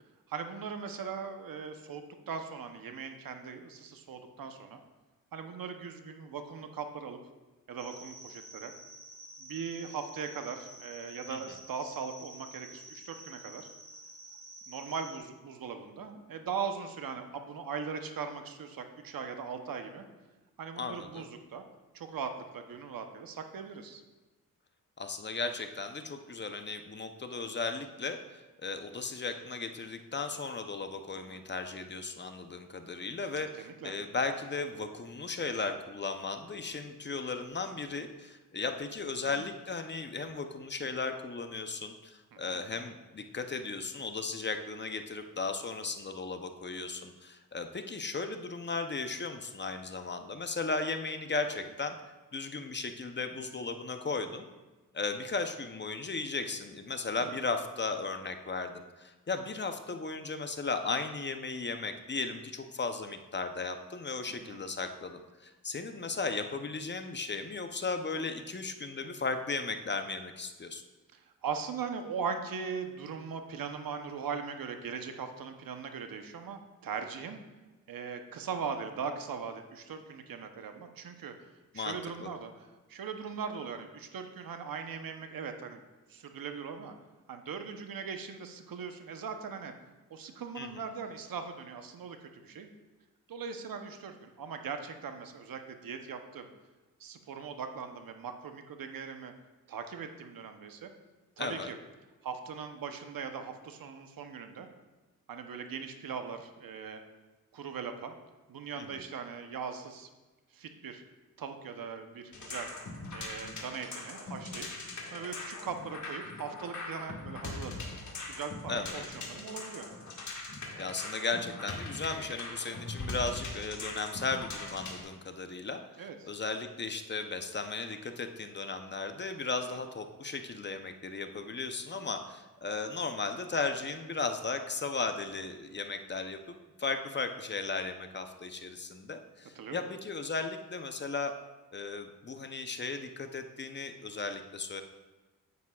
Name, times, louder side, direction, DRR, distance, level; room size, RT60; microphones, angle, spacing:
voice 1, 0.3-4.8 5.3-7.2 7.7-8.7 9.4-13.7 14.7-20.1 20.6-21.6 21.9-24.0 31.2-31.4 33.4-34.0 39.2-39.4 42.3-42.6 57.2-57.3 64.3-64.6 71.1-77.4 77.9-81.3 81.7-85.8 86.1-86.9 87.3-89.7 90.1-92.7 93.3-96.5 97.0-99.3 99.7-100.9 101.4-101.8 102.2-104.7 105.3-107.0 107.5-108.1 108.5-110.1 110.5-111.0 111.4-112.7 113.1-114.7 115.1-117.9 118.3-119.9 126.0-126.3 139.5-139.8, right 6 dB, 70° right, 7 dB, 0.8 m, -40 dB
sound 1, 7.8-15.2, right 1 dB, 15° right, 1.9 m, -50 dB
voice 2, 20.8-21.3 25.0-51.9 52.3-54.4 54.9-70.8 81.7-82.3 90.6-90.8 101.4-101.7 108.8-109.0 118.7-119.1 120.8-141.3 141.7-144.8, left 4 dB, 30° left, 7 dB, 0.6 m, -36 dB
sound 2, 112.3-125.0, left 2 dB, 55° left, 1.7 m, -41 dB
9.2 x 8.3 x 2.3 m, 1.2 s
cardioid pair, 75°, 36 cm